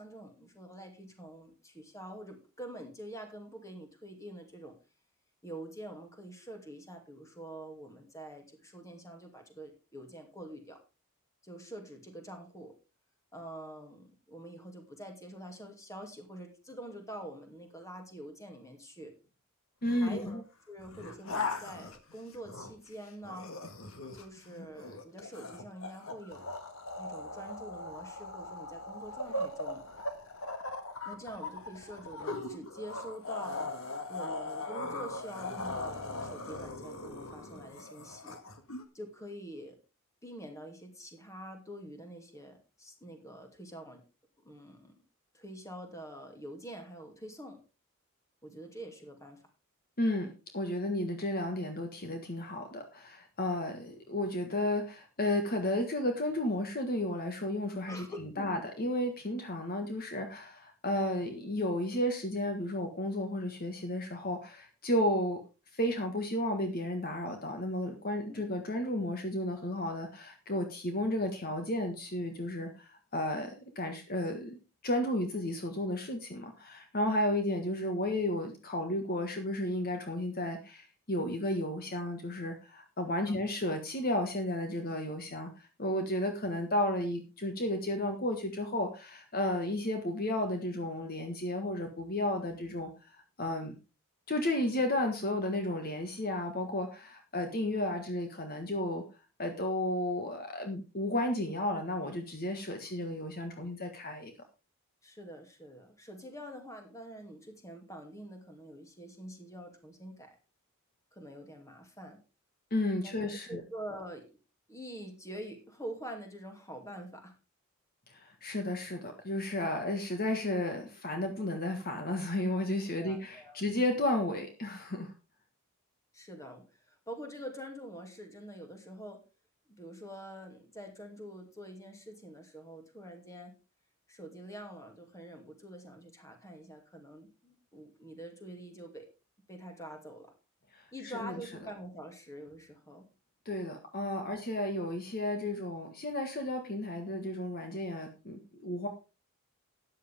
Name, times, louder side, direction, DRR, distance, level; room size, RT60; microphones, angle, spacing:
voice 1, 0.0-4.7 5.4-10.8 11.4-12.7 13.3-19.1 19.9-23.5 24.1-26.4 27.0-29.8 31.0-33.6 34.1-38.4 38.9-39.8 40.2-44.0 44.4-44.9 45.3-47.6 48.4-49.4 57.9-58.6 68.3-68.4 83.3-83.4 105.0-110.4 111.1-112.2 113.0-114.3 114.7-117.4 123.0-123.7 126.1-129.2 129.7-133.6 134.1-139.1 139.5-140.3 140.9-143.1 144.3-144.4, right 1 dB, 15° left, 4 dB, 2.7 m, -46 dB
sound 1, 19.8-20.3 20.8-22.9 23.2-38.8, left 2 dB, 65° left, 1.7 m, -39 dB
voice 2, 19.8-20.4 50.0-58.1 58.4-65.4 65.7-74.6 74.8-93.7 94.3-99.0 99.4-104.3 112.7-113.6 118.1-125.1 140.7-141.4 143.4-148.9, left 1 dB, 45° left, 5 dB, 1.6 m, -33 dB
13.5 x 9.8 x 3.6 m, 0.30 s
head